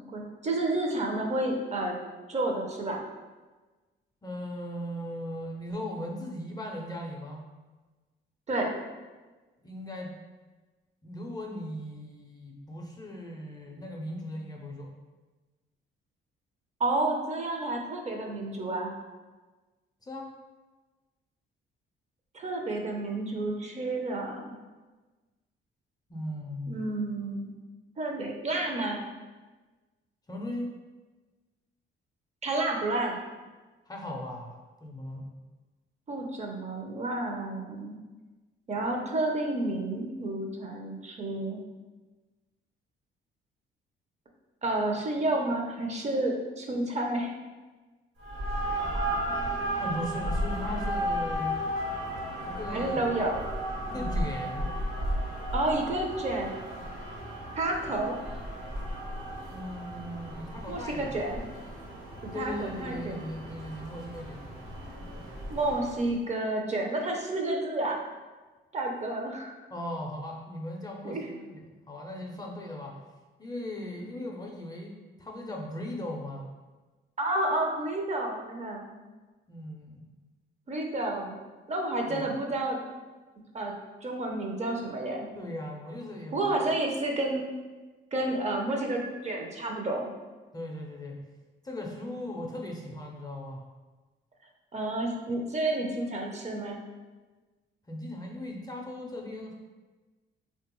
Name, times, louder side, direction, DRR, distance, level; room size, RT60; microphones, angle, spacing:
voice 1, 0.0-2.0 2.3-3.0 8.5-8.8 16.8-18.9 22.3-24.6 26.7-27.5 28.0-29.0 32.4-33.2 36.1-38.0 38.7-41.6 44.6-47.3 52.7-53.4 55.5-56.6 57.6-58.2 60.7-61.4 62.2-63.2 65.5-68.0 68.7-69.5 71.0-71.3 74.0-74.1 77.2-78.9 80.7-81.4 81.7-82.8 83.5-83.7 84.0-85.3 86.3-87.4 88.1-90.1 94.7-96.8, right 2 dB, 35° right, 1 dB, 0.5 m, -30 dB
voice 2, 4.2-7.4 9.6-10.1 11.0-14.9 20.0-20.3 26.1-26.8 30.3-30.7 33.9-34.5 34.8-35.3 49.8-51.6 52.4-53.0 53.9-54.7 59.5-61.3 62.3-64.4 69.7-73.0 73.4-76.5 79.5-80.1 82.1-82.3 85.3-86.6 90.5-91.2 91.6-93.6 97.9-99.5, left 1 dB, 20° left, 0 dB, 0.4 m, -38 dB
sound 1, 48.2-66.1, equal, 75° right, 1.0 m, -34 dB
3.2 x 2.2 x 2.9 m, 1.2 s
cardioid pair, 90°, 20 cm